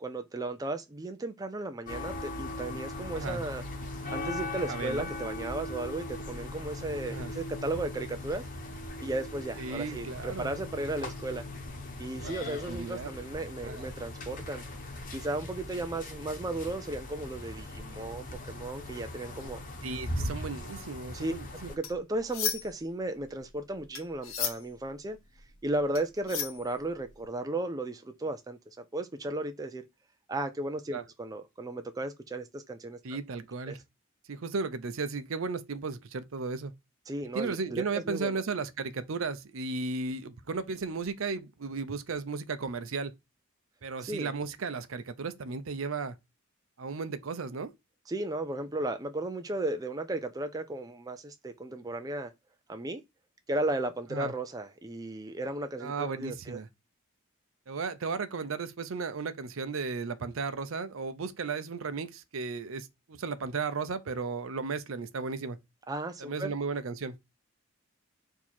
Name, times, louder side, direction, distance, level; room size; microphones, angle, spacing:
voice 1, 0.0-3.6 4.1-8.4 9.0-11.4 12.0-14.6 15.1-19.6 21.1-21.3 21.7-25.2 25.6-28.6 28.9-29.8 30.3-33.0 33.7-33.8 37.1-38.4 44.0-44.3 48.1-52.3 52.7-53.0 53.5-56.6 65.9-66.5, right 2 dB, 15° right, 0.4 m, -35 dB
sound 1, 1.9-21.8, left 1 dB, 40° left, 1.1 m, -39 dB
voice 2, 4.7-5.1 7.1-7.3 9.6-10.5 12.2-13.1 13.6-13.9 19.8-21.7 30.9-31.0 33.0-33.8 34.3-36.7 37.3-43.1 43.8-46.1 46.8-47.7 54.1-54.3 55.8-56.7 57.7-65.6 66.2-67.1, right 4 dB, 70° right, 0.6 m, -35 dB
sound 2, 21.6-22.9 23.2-27.2, left 8 dB, 70° left, 1.0 m, -36 dB
4.5 x 2.8 x 4.2 m
head